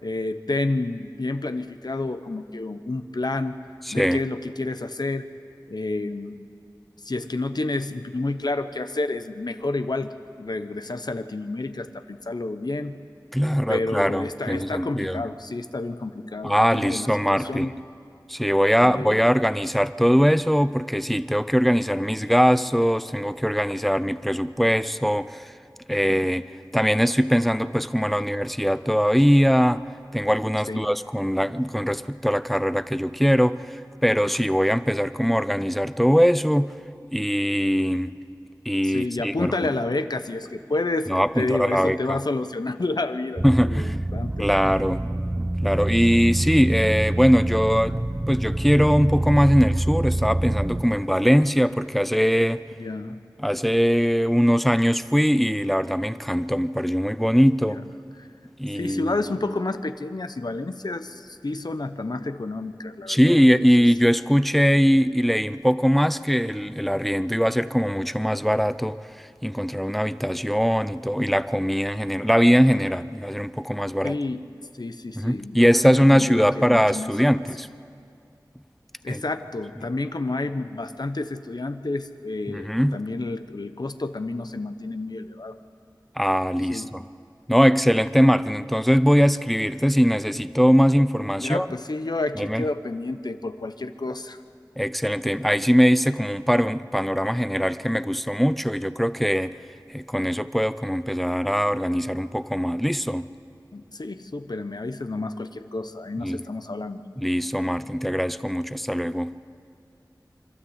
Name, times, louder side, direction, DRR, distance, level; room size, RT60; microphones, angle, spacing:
voice 1, 0.0-3.6 3.9-5.2 5.7-6.4 7.0-10.1 10.4-13.0 13.7-17.7 18.8-19.3 30.7-30.9 38.8-44.5 52.8-53.2 57.6-57.8 58.2-58.3 58.7-63.4 74.0-74.4 74.7-77.1 79.0-85.6 86.7-86.9 91.4-94.4 103.7-107.0, left 2 dB, 65° left, 10 dB, 0.9 m, -30 dB
voice 2, 3.9-4.2 13.3-15.2 16.4-17.7 18.3-25.5 25.9-29.8 30.1-36.7 37.1-38.1 38.7-39.5 41.1-42.2 43.4-44.0 44.4-45.0 45.6-48.0 48.3-52.6 53.4-57.8 58.6-59.2 63.1-69.0 69.4-74.2 75.1-77.7 79.1-79.2 82.5-83.0 86.2-87.1 87.5-91.7 92.4-92.7 94.8-99.5 99.9-103.3 106.2-106.4 107.2-109.4, equal, ahead, 14 dB, 0.6 m, -21 dB
sound 1, 43.4-50.8, right 1 dB, 25° right, 0.9 m, -26 dB
26.0 x 13.0 x 8.1 m, 2.4 s
wide cardioid pair, 40°, 7 cm